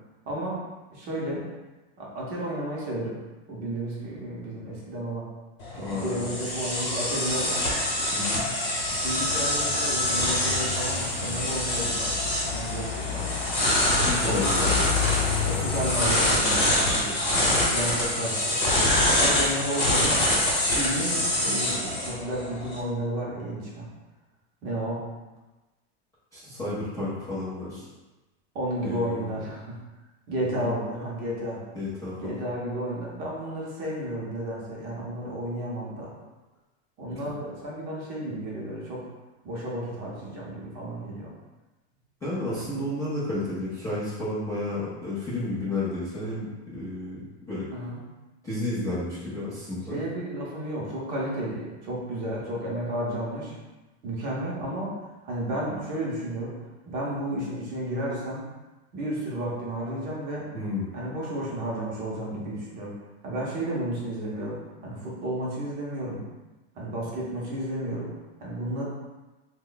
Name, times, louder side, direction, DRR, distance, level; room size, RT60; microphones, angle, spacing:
voice 1, 0.3-0.6 0.9-1.4 2.0-3.2 3.5-5.3 5.7-7.8 9.0-13.3 14.2-14.7 15.4-18.6 19.0-20.4 20.7-23.9 24.6-25.0 28.5-29.8 30.3-31.6 32.2-36.1 37.0-39.1 39.4-41.3 42.4-42.7 47.7-48.0 49.9-53.5 54.0-55.0 55.2-56.5 56.9-58.4 58.9-60.5 60.9-62.9 63.2-66.2 66.7-68.1 68.4-68.8, right 1 dB, 30° right, -4 dB, 0.7 m, -32 dB
sound 1, 5.6-22.8, left 1 dB, 25° left, 1.0 m, -25 dB
voice 2, 5.7-6.3 8.1-8.5 14.0-14.8 26.3-27.8 28.8-29.3 30.5-30.7 31.7-32.4 37.1-37.2 42.2-47.2 47.5-47.7 48.4-50.0 60.5-60.9, left 2 dB, 10° left, -12 dB, 0.5 m, -32 dB
sound 2, 8.8-16.8, left 6 dB, 55° left, 0.6 m, -32 dB
3.1 x 2.1 x 3.8 m, 1.1 s
supercardioid pair, 170°, 32 cm